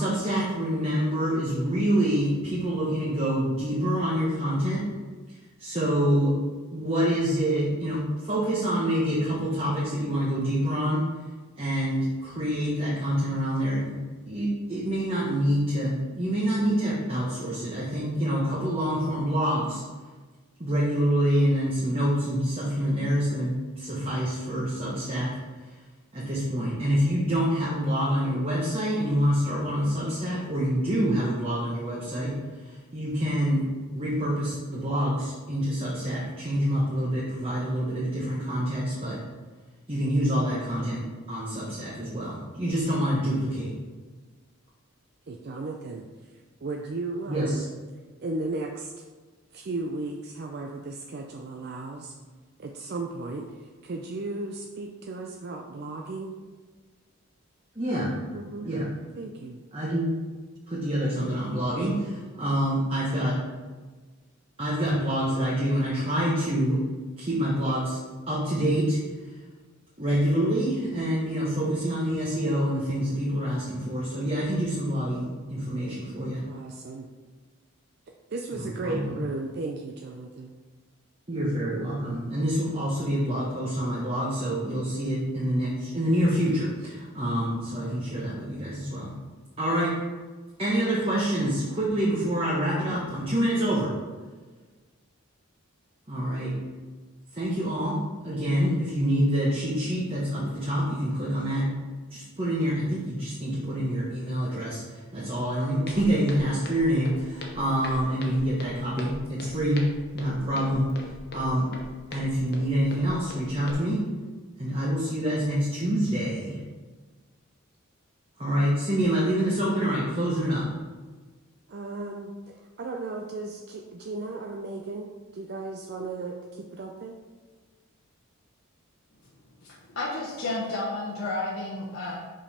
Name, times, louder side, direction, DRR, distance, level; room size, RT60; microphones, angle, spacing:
voice 1, 0.0-4.9 5.6-6.3 6.7-11.0 11.6-14.0 14.3-19.8 20.6-25.3 26.1-32.3 32.6-33.6 33.9-39.2 39.9-43.7 47.3-47.6 57.7-58.1 58.6-58.8 59.7-60.1 60.7-63.4 64.6-66.8 67.2-68.0 68.3-69.0 70.0-76.5 78.5-79.2 81.3-89.1 89.6-89.9 90.6-93.9 96.1-96.5 97.3-101.7 102.1-109.8 110.1-111.7 112.1-114.0 114.6-116.6 118.4-120.7, equal, 25° right, -6 dB, 1.0 m, -26 dB
voice 2, 45.3-46.1 46.6-47.7 48.2-48.9 49.5-52.1 52.6-56.3 58.3-58.7 59.2-59.6 76.5-77.1 78.3-80.5 121.7-127.2, right 3 dB, 45° right, 2 dB, 0.4 m, -35 dB
Walk footsteps, 105.9-113.7, left 1 dB, 45° left, 0.9 m, -42 dB
voice 3, 129.6-132.2, left 2 dB, 70° left, -7 dB, 1.1 m, -31 dB
5.4 x 5.2 x 4.2 m, 1.4 s
head